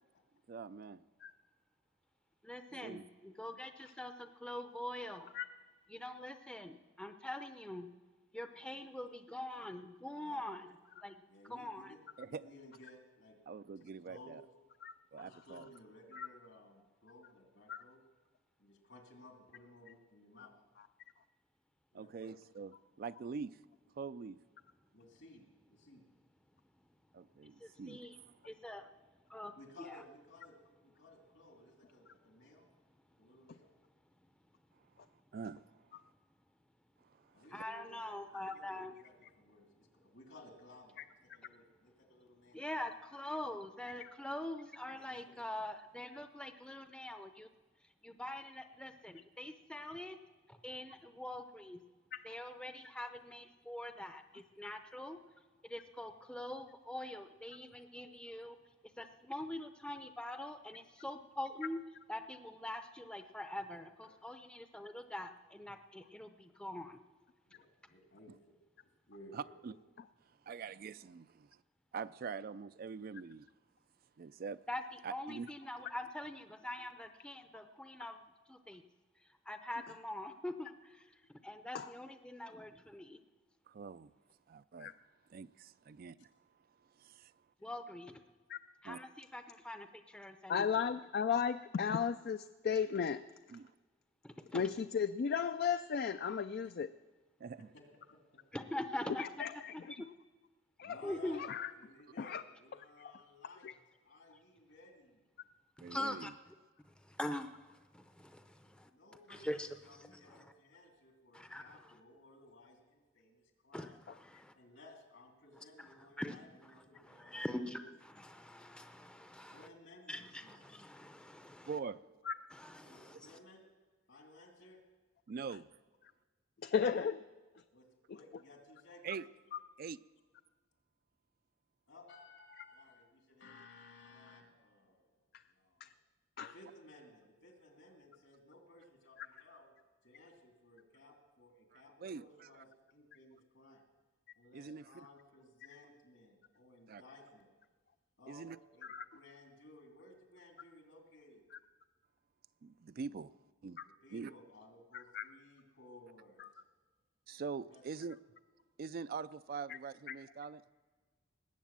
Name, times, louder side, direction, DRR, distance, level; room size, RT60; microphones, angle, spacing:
voice 1, 0.5-1.0 2.7-3.1 12.2-12.4 13.5-14.4 15.1-15.7 21.9-23.5 24.0-24.4 27.1-28.3 35.3-35.6 37.5-37.6 69.3-69.7 70.5-71.5 71.9-73.5 74.2-74.6 75.0-75.5 83.7-84.1 84.5-84.9 85.3-86.3 87.0-87.3 88.8-89.0 93.5-93.7 97.4-97.7 105.8-106.3 121.7-122.1 125.3-125.7 129.0-129.2 129.8-130.0 141.7-142.5 144.5-145.1 146.9-147.0 148.3-148.6 152.6-153.3 153.6-153.8 154.1-154.3 157.3-158.2 158.8-160.6, right 5 dB, 50° right, 15 dB, 0.3 m, -44 dB
voice 2, 2.4-5.3 5.9-7.9 8.3-10.7 11.0-11.2 11.5-11.9 27.6-28.2 28.4-28.9 29.3-29.5 29.9-30.0 37.5-38.9 42.5-47.5 48.0-50.2 50.5-51.8 52.2-55.2 55.6-58.6 59.0-61.8 62.1-67.0 74.7-74.8 75.1-78.2 78.5-78.8 79.5-83.2 87.6-88.2 88.8-90.7 94.2-94.6 98.5-99.3 99.7-100.1 101.0-101.4 105.8-106.5 106.8-108.9 109.3-110.5 111.3-112.0 113.7-114.5 115.5-115.6 116.2-116.4 117.1-119.7 120.1-121.7 122.5-123.4, left 1 dB, 5° left, 7 dB, 0.6 m, -44 dB
voice 3, 8.5-8.8 10.2-10.6 11.3-12.0 12.2-13.4 13.8-14.4 15.2-18.0 18.6-20.5 21.9-22.3 24.9-25.4 25.7-26.0 29.5-30.5 30.8-32.7 33.2-33.7 37.3-41.0 41.3-42.6 44.9-45.4 64.0-64.1 67.4-68.6 69.1-69.8 72.1-72.2 87.6-87.7 97.6-98.2 100.8-101.5 101.7-103.7 104.0-105.2 108.9-114.0 114.5-117.9 119.5-120.7 122.8-123.6 124.1-124.8 127.7-129.1 131.9-135.2 135.5-135.9 136.4-139.7 140.0-143.8 144.4-147.5 148.2-151.4 153.8-156.4 157.7-157.8, left 2 dB, 75° left, 2 dB, 2.7 m, -58 dB
voice 4, 14.8-15.3 16.1-16.3 17.7-17.8 20.4-20.5 41.0-41.1 44.0-44.1 52.1-52.2 81.7-81.9 84.8-84.9 88.5-88.6 90.5-93.2 94.5-96.9 99.2-99.9 100.8-101.0 101.4-101.7 102.2-102.4 103.6-103.7 122.3-122.4 126.6-127.2 129.5-129.6 135.8-135.9 136.4-136.5 139.2-139.3 148.9-149.1 154.9-155.3 156.4-156.5 159.7-159.8 160.1-160.2, left 7 dB, 50° left, 11 dB, 0.4 m, -35 dB
19.0 x 8.2 x 7.4 m, 1.4 s
head